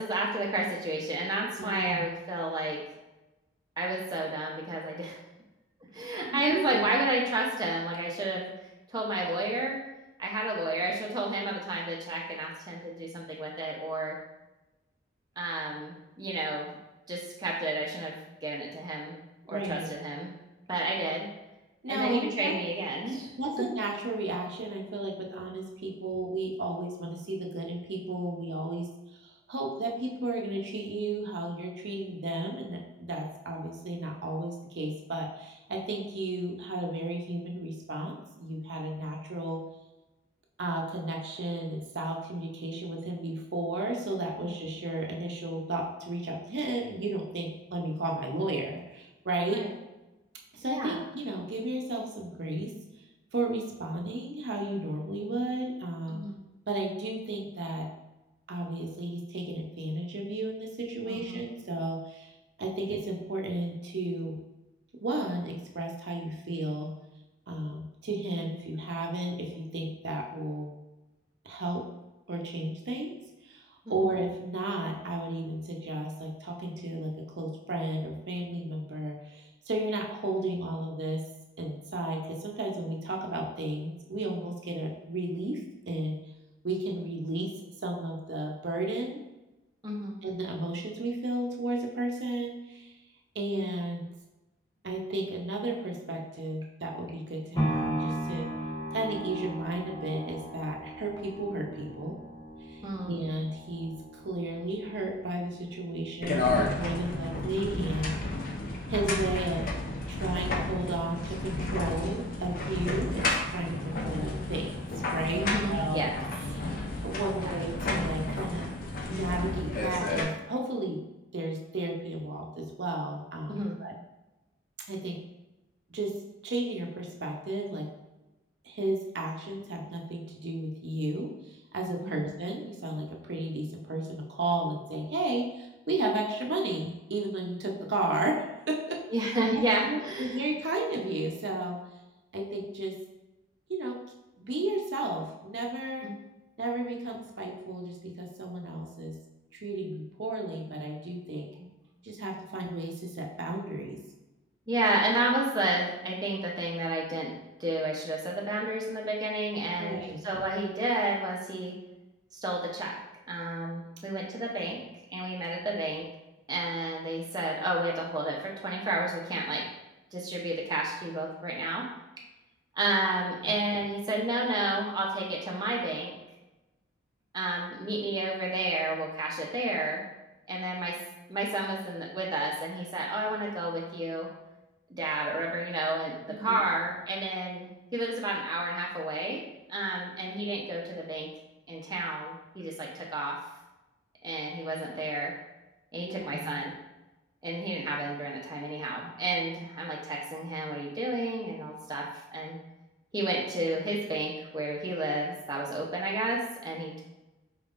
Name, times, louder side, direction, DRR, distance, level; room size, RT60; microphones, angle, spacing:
voice 1, 0.0-2.8 3.8-5.2 5.9-8.5 8.9-9.8 10.2-14.2 15.4-16.8 17.1-18.1 18.4-19.2 19.5-20.3 20.7-21.3 21.9-23.3 49.5-49.8 50.7-51.0 56.1-56.4 61.0-61.5 73.9-74.1 89.8-90.2 102.8-103.1 113.1-113.2 115.3-116.1 117.3-117.5 123.5-123.8 132.0-132.3 139.1-140.4 151.6-151.7 154.7-157.3 157.6-161.7 162.3-163.0 163.3-164.8 165.1-166.0 166.5-169.6 170.1-171.9 172.8-176.1 177.3-180.0 180.5-181.0 181.3-184.3 184.9-189.4 189.7-191.3 191.7-193.4 194.2-195.3 195.9-196.7 197.4-202.6 203.1-207.0, right 2 dB, 20° right, -2 dB, 0.7 m, -31 dB
voice 2, 1.6-2.0 6.3-6.9 19.5-19.9 21.8-22.5 23.4-39.6 40.6-49.8 50.5-52.7 53.3-56.2 56.7-57.9 58.5-62.3 62.6-64.4 65.0-66.9 67.5-70.7 71.4-71.9 72.3-73.1 73.4-81.2 81.6-86.2 86.6-87.5 87.8-89.2 90.2-92.9 93.3-94.1 94.8-98.5 98.9-102.2 102.6-106.5 106.8-108.2 108.9-109.7 110.1-114.8 115.1-116.0 116.5-116.7 117.0-118.7 119.0-121.0 121.3-123.9 124.9-125.2 125.9-126.1 126.4-127.9 128.6-139.0 139.5-141.8 142.3-143.0 143.7-144.0 144.4-146.1 146.6-149.2 149.5-151.5 152.0-154.0 159.8-160.2 173.4-173.6 186.3-186.6 196.0-196.6, right 2 dB, 70° right, 1 dB, 0.7 m, -33 dB
sound 1, 97.6-105.7 106.1-106.2, right 1 dB, 20° left, 1.2 m, -36 dB
sound 2, 106.2-120.2, left 2 dB, 45° left, 0.5 m, -32 dB
4.6 x 3.5 x 2.5 m, 0.99 s
head